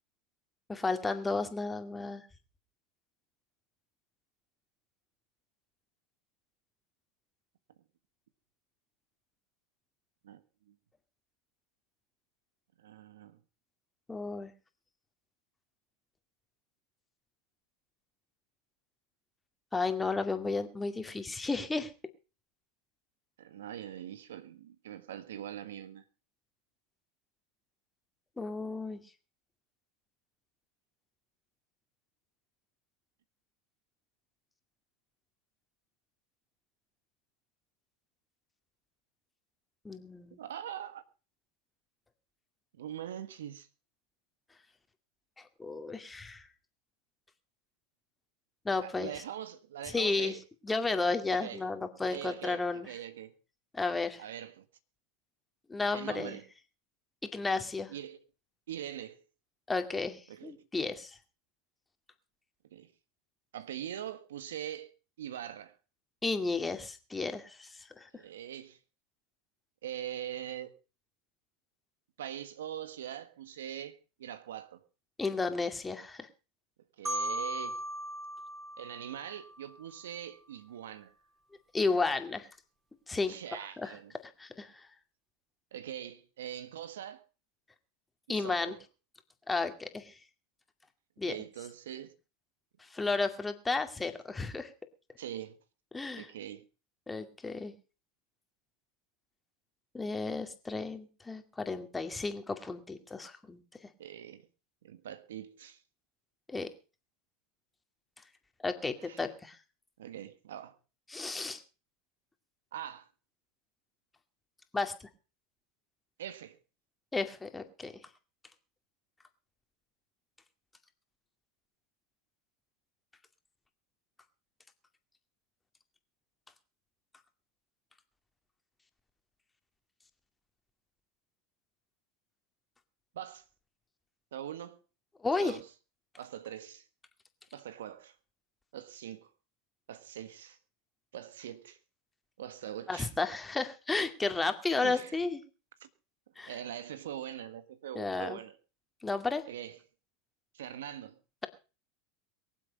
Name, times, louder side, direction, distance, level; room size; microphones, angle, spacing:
voice 1, 0.7-2.2 14.1-14.5 19.7-21.9 28.4-29.0 39.8-40.4 45.6-46.4 48.6-49.1 49.9-50.3 50.6-52.9 53.7-54.2 55.7-56.4 57.3-57.9 59.7-61.2 66.2-67.7 68.0-68.1 75.2-76.3 81.7-82.5 83.1-83.4 83.8-83.9 84.4-84.7 88.3-88.7 89.5-90.1 91.2-91.4 92.9-94.7 95.9-96.3 97.1-97.7 99.9-103.6 106.5-106.7 108.6-109.6 111.1-111.6 114.7-114.9 117.1-117.9 135.2-135.6 142.9-145.4 146.4-146.5 148.0-148.4 149.0-149.4, left 3 dB, 15° left, 2.3 m, -33 dB
voice 2, 10.2-10.7 12.8-13.4 23.4-26.0 40.4-41.0 42.7-43.7 48.8-50.4 51.3-51.7 52.1-53.3 54.2-54.7 55.9-56.5 57.9-58.2 58.7-59.2 60.3-60.5 62.7-62.9 63.5-64.9 65.2-65.7 68.1-68.8 69.8-70.7 72.2-74.8 77.0-77.8 78.8-81.1 83.3-84.1 85.7-87.2 88.3-88.8 91.2-92.1 95.2-95.6 96.2-96.6 104.0-104.5 104.8-105.8 109.0-109.3 110.0-110.7 112.7-113.1 116.2-116.6 133.1-133.4 134.3-134.8 135.3-135.7 136.2-136.9 137.5-138.2 138.7-139.3 139.9-140.6 141.1-141.8 142.4-143.1 144.8-145.2 145.8-145.9 146.5-148.6 149.4-149.8 150.5-151.2, right 10 dB, 80° right, 1.5 m, -42 dB
Marimba xylophone, 77.1-79.9, right 1 dB, 25° right, 4.6 m, -38 dB
23.0 x 7.8 x 5.3 m
hypercardioid pair, 95°, 0 cm